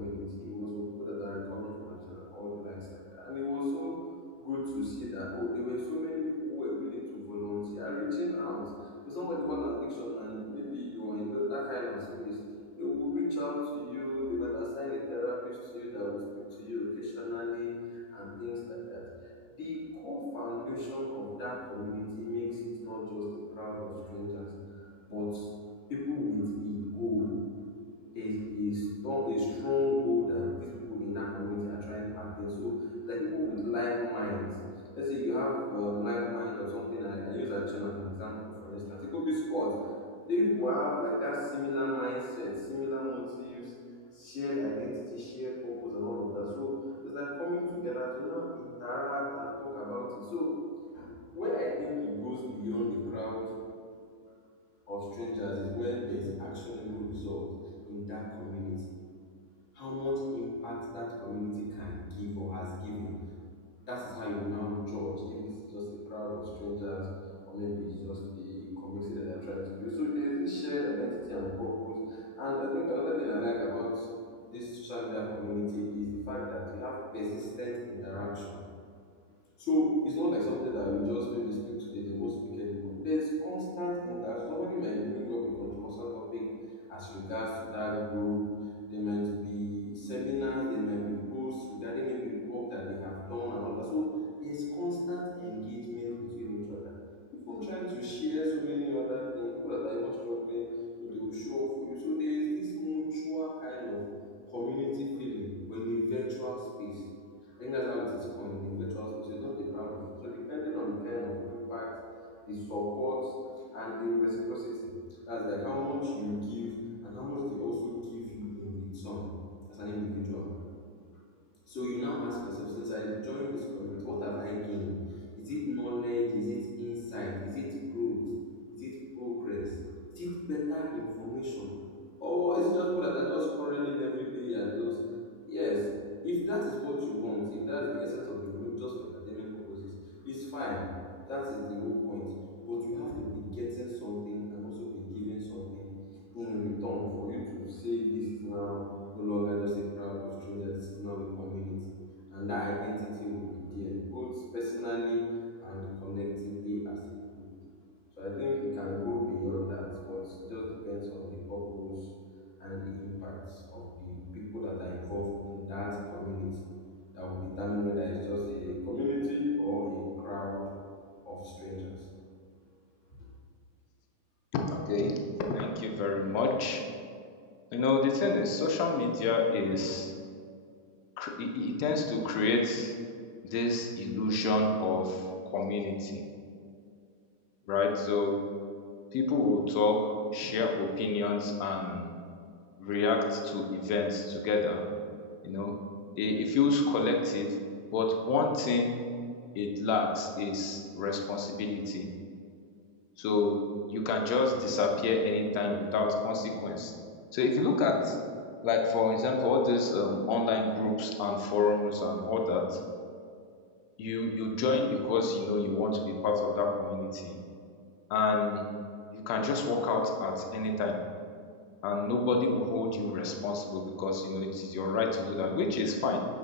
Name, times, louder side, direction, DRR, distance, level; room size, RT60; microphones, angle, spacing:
voice 1, 0.0-4.0 4.4-12.4 12.8-16.2 16.5-19.3 19.6-25.5 25.9-27.3 28.1-34.5 34.9-39.9 40.2-43.7 44.1-46.7 47.0-50.5 50.9-53.5 54.9-57.4 57.8-58.7 59.7-63.1 63.9-67.1 67.5-74.1 74.4-78.6 79.6-86.4 86.9-88.4 88.9-94.1 94.4-96.9 97.5-104.0 104.4-107.0 107.6-111.9 112.2-113.3 113.7-114.9 115.3-116.8 117.0-119.2 119.7-120.5 121.7-128.2 128.7-129.8 130.1-131.7 132.2-135.2 135.4-135.9 136.2-139.9 140.2-140.8 141.3-142.3 142.7-145.9 146.3-148.8 149.1-151.7 152.3-155.3 155.6-157.5 158.2-162.1 162.6-166.5 167.1-170.6 171.2-172.1, left 1 dB, 30° left, -6 dB, 1.4 m, -34 dB
voice 2, 174.7-175.1 175.5-176.8 177.7-180.1 181.2-182.9 183.4-185.3 185.5-186.2 187.7-188.4 189.1-192.1 192.8-194.8 195.4-195.7 196.2-197.6 197.9-199.0 199.6-202.1 203.2-203.6 203.9-206.9 207.3-208.2 208.6-212.8 214.0-217.4 218.1-218.6 219.1-221.0 221.8-226.2, left 3 dB, 85° left, 2 dB, 1.5 m, -29 dB
10.0 x 3.5 x 3.9 m, 2.3 s
omnidirectional pair, 3.7 m